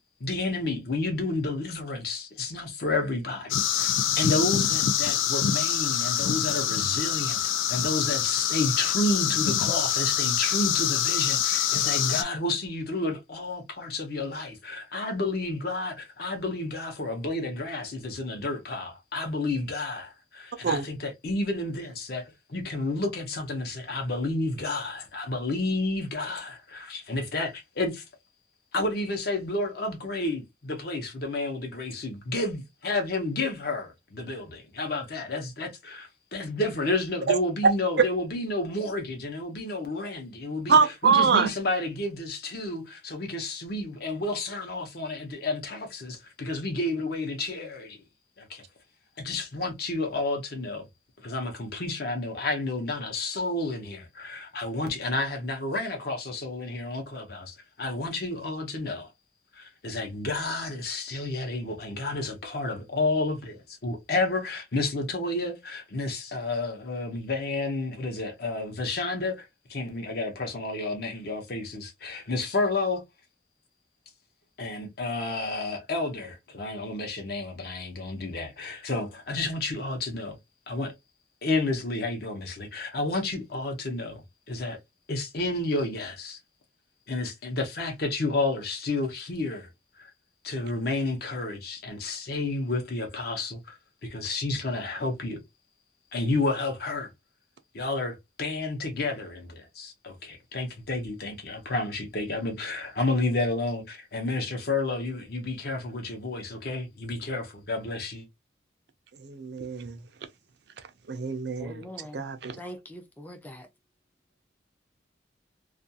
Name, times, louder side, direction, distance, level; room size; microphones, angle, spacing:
voice 1, 0.2-28.0 28.7-40.8 41.0-48.0 48.4-48.6 49.2-50.9 51.2-59.1 59.5-73.0 74.6-80.4 80.7-80.9 81.4-84.2 84.5-84.8 85.1-86.4 87.1-89.7 90.0-90.1 90.4-93.7 94.0-95.4 96.1-97.1 97.7-108.3, left 2 dB, 55° left, 0.7 m, -31 dB
sound 1, 3.5-12.2, left 9 dB, 85° left, 0.3 m, -25 dB
voice 2, 40.7-41.5 109.2-110.0 111.1-112.6, right 5 dB, 60° right, 0.4 m, -24 dB
voice 3, 111.6-112.2 112.6-113.7, left 1 dB, 10° left, 0.4 m, -42 dB
2.4 x 2.3 x 2.7 m
head